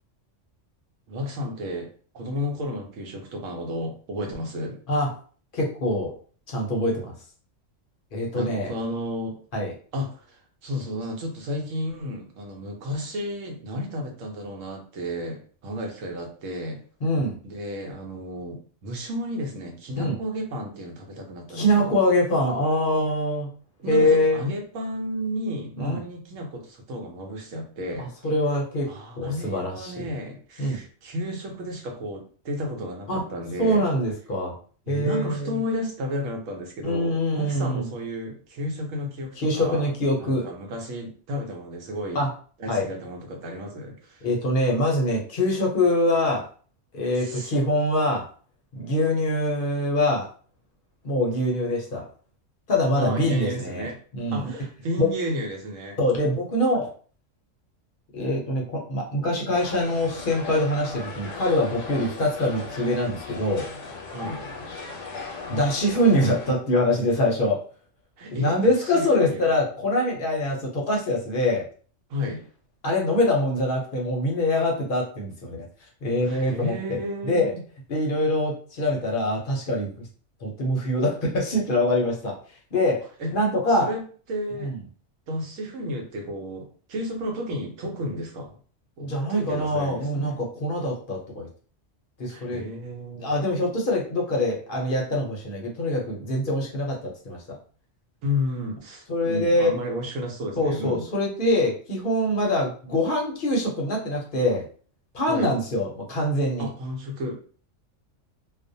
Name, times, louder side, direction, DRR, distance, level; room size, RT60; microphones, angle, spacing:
voice 1, 1.1-4.8 8.3-9.4 9.9-16.8 17.4-22.0 23.8-28.1 28.9-33.9 34.9-39.9 40.2-42.3 42.6-44.3 47.2-47.5 53.0-54.0 54.3-56.0 64.1-64.4 68.2-68.5 68.9-69.5 72.1-72.4 76.2-77.6 83.2-83.3 83.8-84.0 84.3-84.7 85.3-88.6 89.0-90.3 92.3-93.3 98.2-101.0 105.3-105.5 106.6-107.3, left 1 dB, 85° right, 2 dB, 1.0 m, -32 dB
voice 2, 5.5-6.1 6.5-7.1 8.1-8.7 9.5-9.7 17.0-17.4 20.0-20.2 21.5-23.5 23.9-24.4 25.8-26.0 28.0-30.1 30.6-30.8 33.1-33.2 33.6-34.5 34.9-35.6 36.8-37.9 39.4-40.5 42.1-42.3 42.7-42.9 44.2-46.5 46.9-48.3 48.7-50.3 51.0-52.1 52.7-53.9 54.1-54.5 55.0-55.1 56.0-56.9 58.1-63.7 65.5-67.6 68.3-71.6 72.8-75.7 76.0-77.5 77.9-80.1 80.4-82.4 82.7-83.9 84.6-84.8 89.0-91.5 92.2-92.6 93.2-97.6 99.1-99.8 100.6-104.7 105.1-106.7, left 1 dB, 50° left, -1 dB, 0.7 m, -24 dB
sound 1, 59.5-66.5, left 3 dB, 80° left, 1.0 m, -37 dB
2.4 x 2.1 x 2.6 m, 0.42 s
omnidirectional pair, 1.3 m